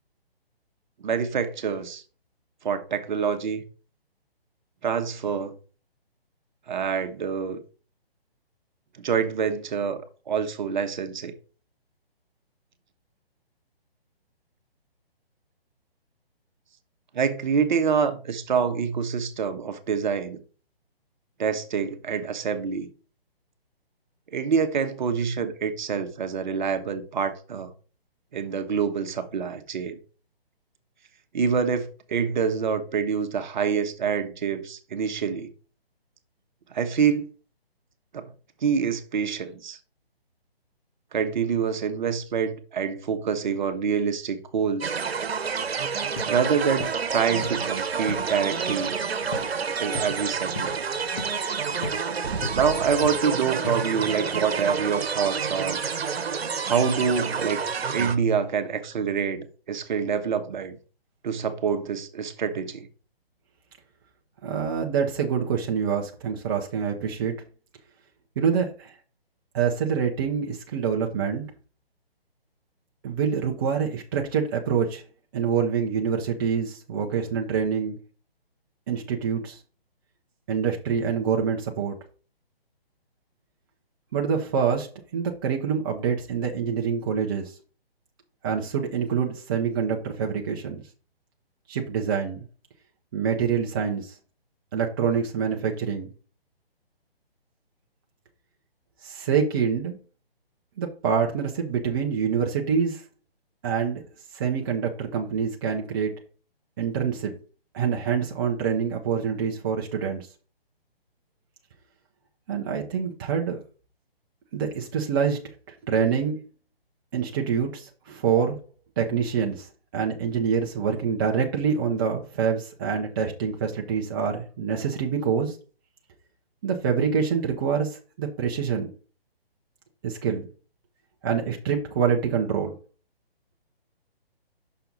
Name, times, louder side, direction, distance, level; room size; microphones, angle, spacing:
voice 1, 1.0-2.0 2.6-3.6 4.8-5.6 6.7-7.6 9.0-10.0 10.3-11.3 17.1-20.4 21.4-22.9 24.3-27.7 28.3-30.0 31.3-35.5 36.7-37.3 38.1-38.2 38.6-39.8 41.1-45.0 46.3-49.0 49.8-50.8 52.5-55.8 56.6-57.6 57.9-60.8 61.2-62.9, right 6 dB, 50° right, 1.0 m, -26 dB
sound 1, 44.8-58.2, right 6 dB, 75° right, 1.1 m, -29 dB
sound 2, 45.6-48.9 49.2-49.6 49.8-50.1 50.4-52.6 52.9-53.8, left 3 dB, 60° left, 2.0 m, -38 dB
voice 2, 64.4-67.3 68.4-68.9 69.5-71.5 73.0-75.0 75.3-78.0 78.9-79.6 80.5-82.0 84.1-87.5 88.4-90.8 91.7-92.4 93.1-94.2 94.7-96.1 99.0-100.0 100.8-103.0 103.6-104.0 104.3-106.1 106.8-107.3 107.7-110.3 112.5-113.6 114.5-115.4 115.7-116.4 117.1-118.6 119.0-125.6 126.6-128.9 130.0-130.5 131.2-132.7, right 7 dB, 20° right, 0.7 m, -26 dB
6.0 x 5.6 x 3.9 m
hypercardioid pair, 150°, 31 cm